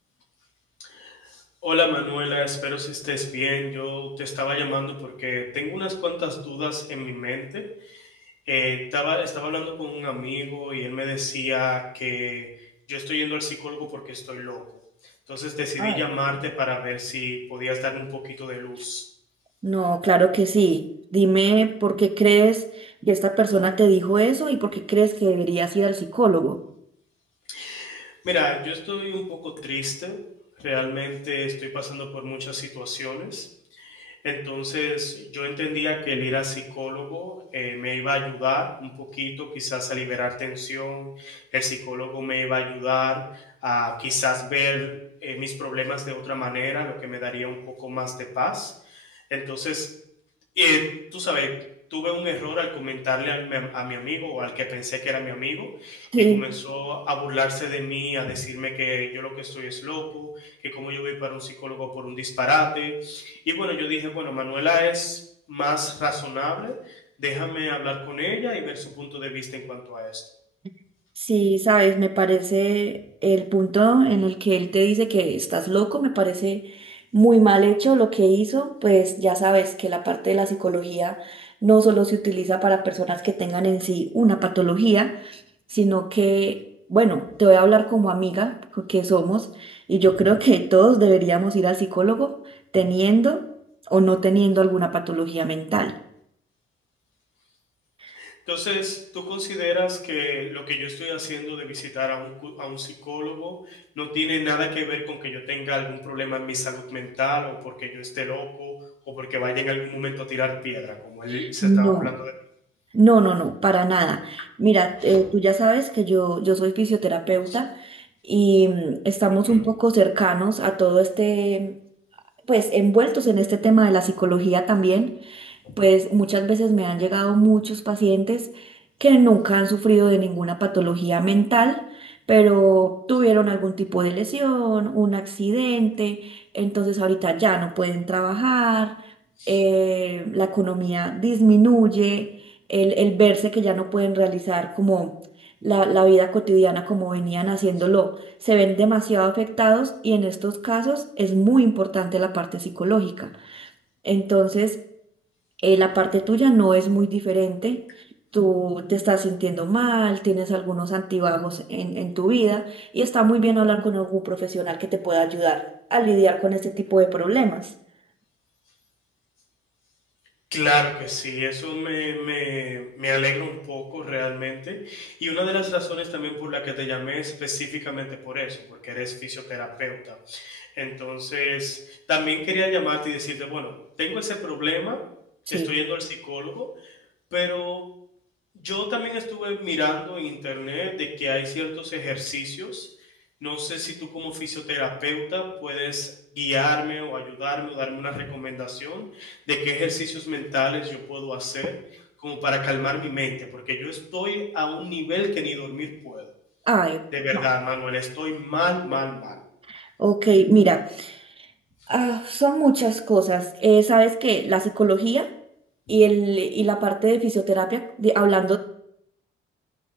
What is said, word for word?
Hola Manuela, espero si estés bien. Yo te estaba llamando porque tengo unas cuantas dudas en mi mente. Eh, estaba, estaba hablando con un amigo y él me decía que yo estoy yendo al psicólogo porque estoy loco. Entonces decidí Ah, llamarte para ver si podías darme un poquito de luz. no, claro que sí. Dime por qué crees que esta persona te dijo eso y por qué crees que deberías ir al psicólogo. Mira, yo estoy un poco triste. Realmente estoy pasando por muchas situaciones. Entonces yo entendía que el ir al psicólogo eh, me iba a ayudar un poquito quizás a liberar tensión, el psicólogo me iba a ayudar a quizás ver eh, mis problemas de otra manera, lo que me daría un poco más de paz. Entonces, eh, tú sabes, tuve un error al comentarle a mi, a mi amigo o al que pensé que era mi amigo y Sí. comenzó a burlarse de mí, a decirme que yo lo que estoy es loco, que como yo voy para un psicólogo por un disparate. Y bueno, yo dije, bueno, Manuela es más razonable, déjame hablar con ella y ver su punto de vista en cuanto a esto. Sí, sabes, me parece el punto en el que él te dice que estás loco, me parece muy mal hecho lo que hizo, pues ya sabes que la parte de la psicología no solo se utiliza para personas que tengan en sí una patología, sino que, bueno, te voy a hablar como amiga que somos y yo creo que todos deberíamos ir al psicólogo teniendo o no teniendo alguna patología mental. Entonces, ¿tú consideras que lo que yo estoy haciendo de visitar a un, cu- a un psicólogo no tiene nada que ver con que yo tenga algún problema en mi salud mental o porque yo esté loco o porque vaya en algún momento a tirar piedra, como él se estaba No. hablando de... No, no, no, para nada. Mira, eh, tú ya sabes que yo, yo soy fisioterapeuta y mm, estamos un poco cercanos a todo este, pues envueltos en este tema de la psicología también, pues muchas veces me han llegado muchos pacientes que nunca han sufrido de ninguna patología mental, pero tuvieron algún tipo de lesión, un accidente, entonces ahorita ya no pueden trabajar, eh, la economía disminuye, el, el verse que ya no pueden realizar como la, la vida cotidiana como venían haciéndolo, se ven demasiado afectados y en estos casos es muy importante la parte psicológica. Entonces, eh, la parte tuya no es muy diferente. Tú te estás sintiendo mal, tienes algunos antibajos en, en tu vida y está muy bien hablar con algún profesional que te pueda ayudar a lidiar con este tipo de problemas. Claro que sí, eso me, me, me alegra un poco realmente. Y una de las razones también por la que te llamé es específicamente por eso, porque eres fisioterapeuta. Entonces, también quería llamarte y decirte, bueno, tengo ese problema, estoy Sí. yendo al psicólogo, pero yo también estuve mirando en internet de que hay ciertos ejercicios. No sé si tú como fisioterapeuta puedes guiarme o ayudarme o darme una recomendación de qué ejercicios mentales yo puedo hacer como para calmar mi mente, porque yo estoy a un nivel que ni dormir puedo. Ay, De no. verdad, Manuel, estoy mal, mal, mal. Ok, mira. Ah, son muchas cosas. Eh, sabes que la psicología y, el, y la parte de fisioterapia, de- hablando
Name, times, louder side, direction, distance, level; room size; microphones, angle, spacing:
voice 1, 0.8-8.1 8.5-14.6 15.3-19.0 27.5-30.2 30.6-33.5 33.8-49.9 50.6-50.8 51.1-51.5 51.9-65.2 65.5-70.2 98.1-108.7 109.1-112.3 115.0-115.2 119.5-119.6 125.6-125.7 139.4-139.6 170.5-185.0 185.5-187.0 187.3-187.8 188.6-192.9 193.4-206.2 207.1-209.4, left 3 dB, 90° left, 2.1 m, -28 dB
voice 2, 19.6-26.6 56.1-56.4 71.2-85.4 85.7-86.6 86.9-93.4 93.9-96.0 98.0-98.2 111.3-112.1 112.9-121.7 122.5-139.1 139.5-142.3 142.7-145.1 145.6-148.2 148.4-153.7 154.0-154.8 155.6-157.9 158.3-167.7 185.5-185.7 206.7-207.0 207.3-207.4 209.7-211.2 211.9-215.3 215.9-218.6, right 4 dB, 30° right, 0.8 m, -20 dB
15.0 x 5.3 x 3.6 m
cardioid pair, 85°, 20 cm